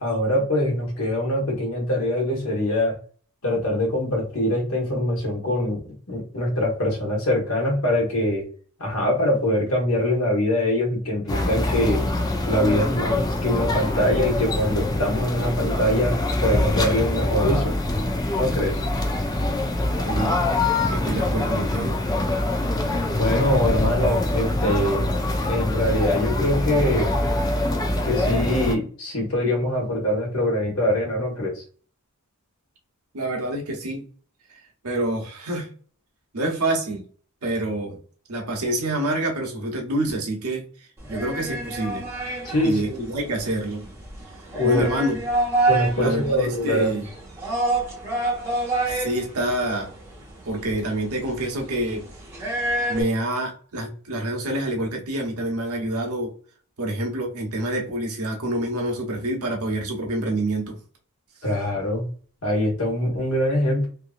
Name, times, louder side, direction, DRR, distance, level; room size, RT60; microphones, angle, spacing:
voice 1, 0.0-3.0 3.4-5.8 6.1-8.4 8.8-12.0 12.5-17.7 18.4-18.8 23.2-25.0 25.5-27.1 28.0-31.6 42.4-43.1 44.5-44.8 45.6-47.0 61.4-62.1 62.4-63.9, left 1 dB, 65° left, -2 dB, 1.3 m, -23 dB
sound 1, 11.3-28.7, left 2 dB, 15° left, 0.4 m, -24 dB
voice 2, 20.0-20.4 20.9-22.0 33.1-34.0 34.8-35.7 36.3-37.0 37.4-38.0 38.3-40.6 41.1-42.0 42.6-43.9 44.6-45.2 45.9-47.0 48.9-49.9 50.4-52.1 52.9-56.3 56.8-60.8, right 1 dB, 80° right, 1 dB, 1.0 m, -27 dB
sound 2, 41.0-53.0, right 2 dB, 10° right, 1.1 m, -28 dB
2.9 x 2.6 x 2.4 m, 0.43 s
head